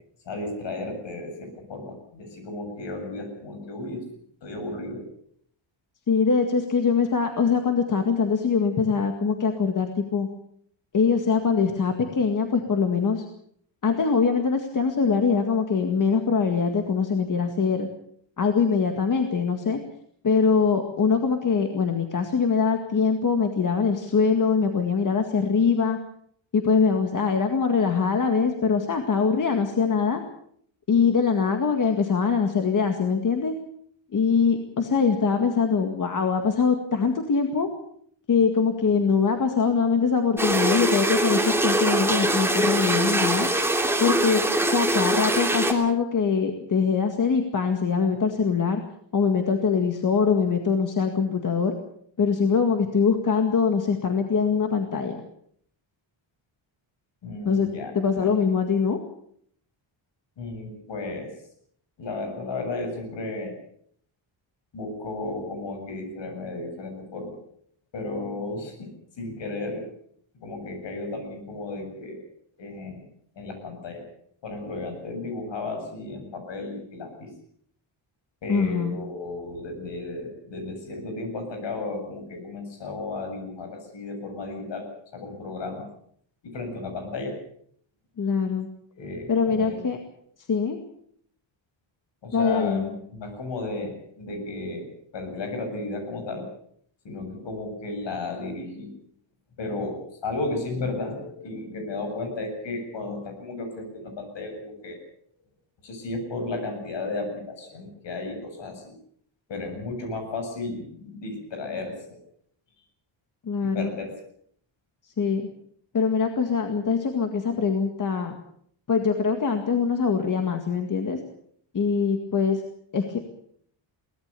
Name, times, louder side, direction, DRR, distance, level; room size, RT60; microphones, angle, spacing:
voice 1, 0.2-4.1 4.4-5.1 57.2-57.9 58.2-58.3 60.4-61.3 62.0-63.5 64.7-67.4 67.9-68.9 69.2-69.9 70.4-72.2 72.6-73.1 73.3-74.0 74.4-77.3 78.4-85.9 86.4-87.4 89.0-89.8 92.2-96.5 97.0-98.9 99.6-105.0 105.8-108.9 109.5-112.2 113.6-114.1, left 2 dB, 60° left, 5 dB, 7.8 m, -34 dB
voice 2, 6.1-10.3 10.9-13.2 13.8-17.9 18.4-19.8 20.2-26.0 26.5-30.2 30.9-33.5 34.1-37.7 38.3-43.5 44.0-48.8 49.1-51.7 52.2-55.2 57.5-57.7 58.0-59.0 78.5-79.0 88.2-88.7 89.3-90.0 90.5-90.8 92.3-92.9 113.5-113.9 115.0-115.4 115.9-118.4 118.9-121.2 121.7-122.6 122.9-123.2, left 5 dB, 40° left, 5 dB, 2.0 m, -23 dB
sound 1, 40.4-45.7, right 1 dB, 5° right, 2.9 m, -23 dB
23.0 x 18.5 x 6.9 m, 0.66 s
wide cardioid pair, 160°, 48 cm